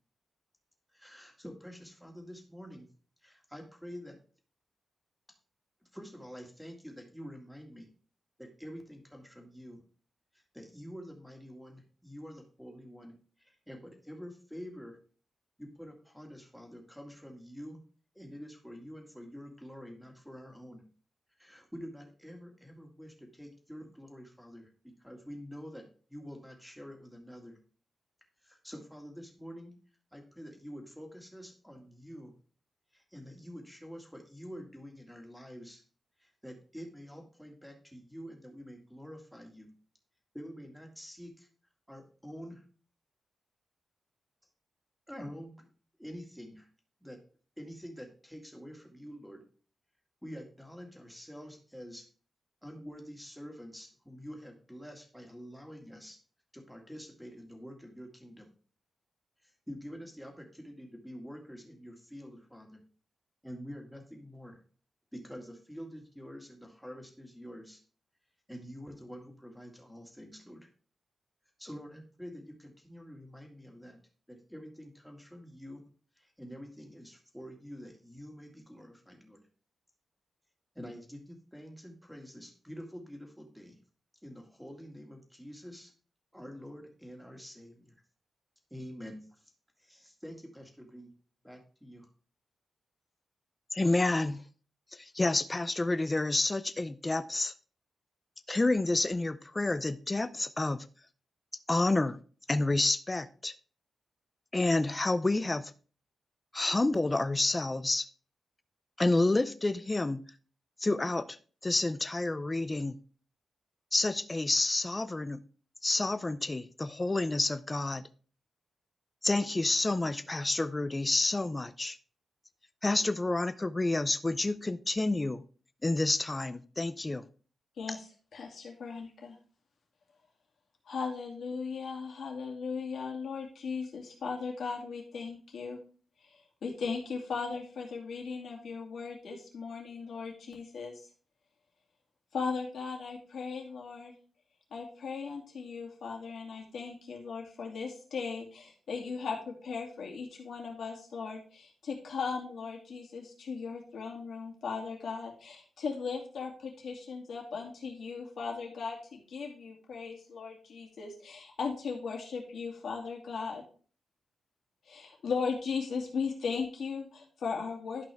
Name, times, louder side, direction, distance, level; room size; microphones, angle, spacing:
voice 1, 0.9-2.9 3.2-4.2 5.8-7.9 8.4-9.8 10.5-15.0 15.6-17.8 18.1-20.8 21.4-27.6 28.4-29.8 30.1-32.3 32.9-35.8 36.2-39.7 40.3-41.5 41.9-42.6 45.1-45.7 46.0-46.7 47.0-47.2 47.6-49.4 50.2-52.1 52.6-56.2 56.5-58.5 59.4-62.8 63.4-64.6 65.1-67.8 68.5-70.7 71.6-74.0 74.3-75.8 76.2-79.4 80.8-83.8 84.2-85.9 86.3-88.0 88.7-89.5 89.8-91.1 91.4-92.1, equal, ahead, 2.0 m, -47 dB
voice 2, 93.7-94.4 94.9-97.5 98.5-100.9 101.7-102.2 102.5-103.5 104.5-105.7 106.5-108.1 109.0-110.2 110.8-111.4 111.6-113.0 113.9-115.4 115.8-118.0 119.2-122.0 122.8-125.4 125.8-127.3 127.9-128.0, left 2 dB, 20° left, 0.5 m, -29 dB
voice 3, 127.8-128.1 128.3-129.4 130.9-135.8 136.6-140.9 142.3-144.1 144.7-163.6 164.9-168.0, left 5 dB, 75° left, 2.5 m, -37 dB
12.0 x 5.4 x 3.4 m
wide cardioid pair, 115°, 0 cm